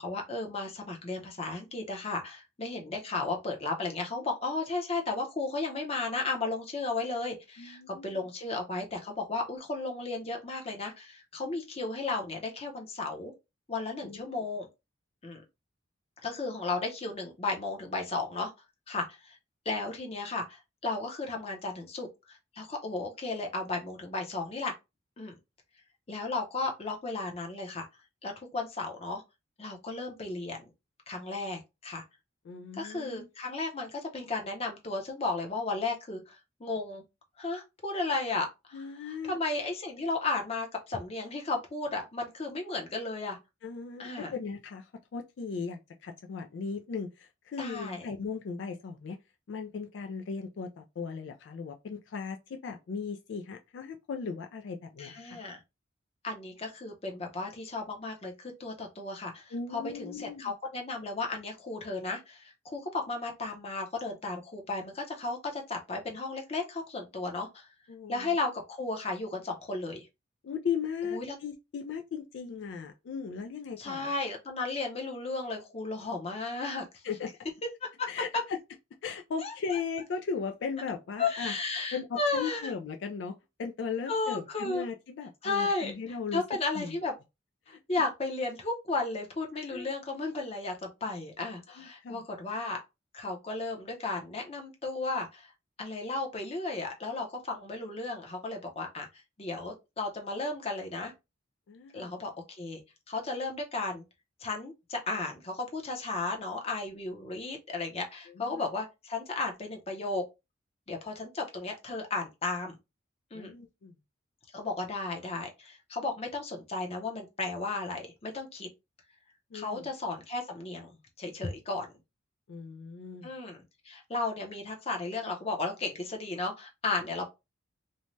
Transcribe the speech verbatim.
เขาว่า เออ มาสมัครเรียนภาษาอังกฤษอะค่ะ ได้เห็น ได้ข่าวว่าเปิดรับ อะไรเงี้ย เขาก็บอก "อ๋อ ใช่ ๆ แต่ว่าครูเขายังไม่มานะ อา มาลงชื่อเอาไว้เลย" อืก็ไปลงชื่อเอาไว้ แต่เขาบอกว่า "อุ๊ย คนลงเรียนเยอะมากเลยนะ" เขามีคิวให้เราเนี่ยได้แค่วันเสาร์ วันละ หนึ่ง ชั่วโมง อืม ก็คือของเราได้คิว หนึ่ง บ่ายโมงถึงบ่าย สอง เนาะ ค่ะ แล้วทีเนี้ยค่ะ เราก็คือทำงานจันทร์ถึงศุกร์ เราก็ โอ้โฮ โอเคเลย เอาบ่ายโมงถึงบ่าย สอง นี่แหละ อืม แล้วเราก็ล็อกเวลานั้นเลยค่ะ แล้วทุกวันเสาร์เนาะ เราก็เริ่มไปเรียนครั้งแรกค่ะ อืก็คือม ครั้งแรกมันก็จะเป็นการแนะนำตัว ซึ่งบอกเลยว่าวันแรกคืองง "ฮะ พูดอะไรอะ? อทำา ไมไอ้สิ่งที่เราอ่านมากับสำเนียงที่เขาพูดอะ มันคือไม่เหมือนกันเลยอะ?" อา อา เดี๋ยวนะคะ ขอโทษที อยากจะขัดจังหวะนิดหนึ่ง คืไดอ ้ บ่ายโมงถึงบ่าย สอง เนี่ย มันเป็นการเรียนตัวต่อตัวเลยเหรอคะ? หรือว่าเป็น คลาส ที่แบบมี สี่ ห ห้า ห้า คน หรือว่าอะไรแบบเนี้ยอา ค่ะ? อันนี้ก็คือเป็นแบบว่าที่ชอบมาก ๆ เลย คือตัวต่อตัวค่ะ อืพอไปถึงเสร็จเขาม ก็แนะนำเลยว่า "อันเนี้ยครูเธอนะ" ครูก็บอก "มา ๆ ตามมา" ก็เดินตามครูไป มันก็จะ เขาก็จะจัดไว้เป็นห้องเล็ก ๆ ห้องส่วนตัวเนาะ อ๋แล้วให้อ เรากับครูอะค่ะอยู่กัน สอง คนเลย โอ้ ดีมาอุ๊ย แล้ว ก ดี ดีมากจริง ๆ อะ อืม แล้วยังไงใชต่่ อ? แล้วตอนนั้นเรียนไม่รู้เรื่องเลย ครูหล่อมาก โอเค ก็ถือว่าเป็นแบบว่า อะ เป็น ออปชัน เสริมแล้วกันเนาะ เป็นตัวเลือเออ คกเสริมขืึ้นอ มาที่แบบ เใอชอ ่ ทำให้เรารแลู้้วเสป็ึกดนอะไรี ที่แบบอยากไปเรียนทุกวันเลย พูดไม่รู้เรื่องก็ไม่เป็นไร อยากจะไป อา อืม ค่ประ ากฏว่าเขาก็เริ่มด้วยการแนะนำตัว อะไรเล่าไปเรื่อยอะ แล้วเราก็ฟังไม่รู้เรื่อง เขาก็เลยบอกว่า "อะ เดี๋ยวเราจะมาเริ่มกันเลยนะ" อเราา ก็บอก "โอเค" เขาจะเริ่มด้วยการ "ฉันจะอ่าน" เขาก็พูดช้า ๆ เนาะ "I will read" อะไรอย่างเงี้ย อืเขาก็บอกว่า ม "ฉันจะอ่านไป หนึ่ง ประโยค เดี๋ยวพอฉันจบตรงเนี้ย เธออ่านตาม" ออืืม ม เขาบอกว่า "ได้ ๆ" เขาบอก "ไม่ต้องสนใจนะว่ามันแปลว่าอะไร ไม่ต้องคิด" อืเขาจม ะสอนแค่สำเนียงเฉย ๆ ก่อน อืม อืม เราเนี่ยมีทักษะในเรื่อง เราก็บอกว่าเราเก่งทฤษฎีเนาะ อ่านเนี่ยเรา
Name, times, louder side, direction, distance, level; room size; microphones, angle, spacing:
voice 1, 0.0-13.3 13.7-14.7 15.2-15.4 16.2-18.5 18.9-19.4 19.7-24.7 25.2-25.4 26.1-27.9 28.2-29.2 29.6-30.6 31.1-32.0 32.7-37.0 37.4-43.4 44.0-44.3 47.6-48.1 55.0-55.6 56.2-67.7 68.1-70.1 71.1-71.3 73.8-77.0 78.0-78.1 79.4-79.8 81.2-82.7 84.1-84.9 85.4-86.0 86.3-87.1 87.7-92.8 93.1-95.5 95.8-99.1 99.4-101.1 101.9-102.8 103.1-104.0 104.4-110.2 110.9-112.8 113.3-113.5 114.5-118.7 119.5-120.9 121.2-121.9 123.2-127.3, left 3 dB, 30° left, 0.7 m, -34 dB
voice 2, 7.6-8.2 14.0-14.4 32.5-33.3 38.7-39.4 43.6-49.2 49.5-55.4 59.5-60.5 67.9-68.4 70.4-74.1 77.0-77.3 78.1-78.6 79.0-81.5 81.9-86.4 86.7-87.0 87.7-87.8 89.5-89.9 91.8-92.2 101.7-102.1 108.3-108.7 113.3-113.9 119.5-119.8 122.5-123.3, left 5 dB, 65° left, 0.3 m, -37 dB
2.6 x 2.1 x 3.0 m
head